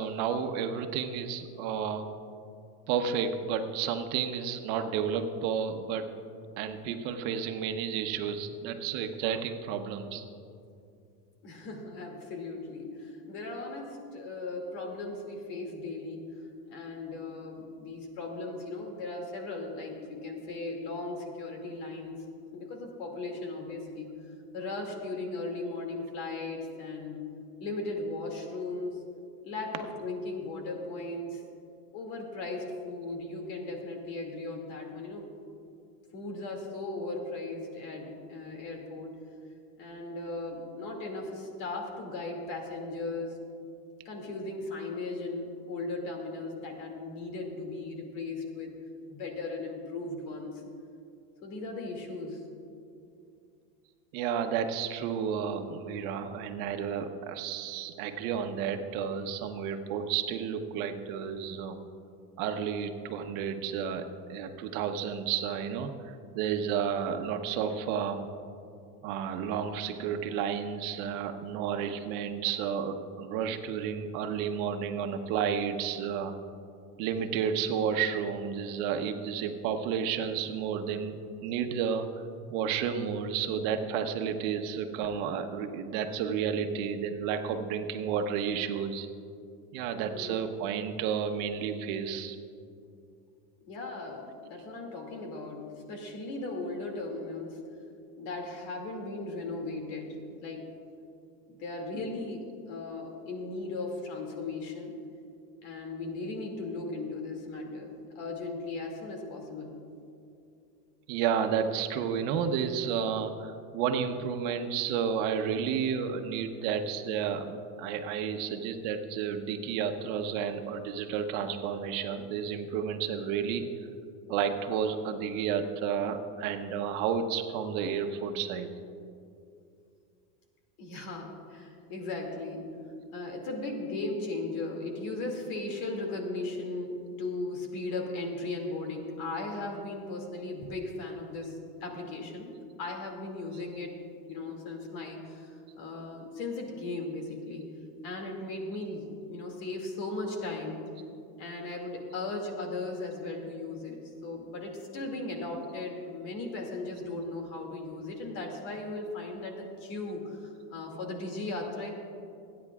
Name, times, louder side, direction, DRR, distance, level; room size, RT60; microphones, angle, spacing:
voice 1, 0.0-2.1 2.9-6.1 6.6-10.2 54.1-61.8 62.4-68.3 69.0-76.3 77.0-81.2 81.4-82.1 82.5-89.1 89.7-92.4 111.1-123.7 124.3-128.7, right 7 dB, 60° right, 6 dB, 1.0 m, -31 dB
voice 2, 11.4-16.3 16.7-22.2 22.5-24.1 24.5-27.2 27.6-29.0 29.4-31.4 31.9-35.3 36.1-39.1 39.8-43.4 44.0-48.7 49.1-50.6 51.4-52.5 90.0-90.5 93.7-97.6 98.2-100.7 101.5-105.0 105.6-109.8 114.5-114.6 130.8-132.7 133.1-142.5 142.8-144.0 144.3-147.6 148.0-150.8 151.4-161.9, left 2 dB, 60° left, 2 dB, 2.5 m, -37 dB
27.0 x 9.6 x 2.4 m, 2.5 s
supercardioid pair, 135°, 46 cm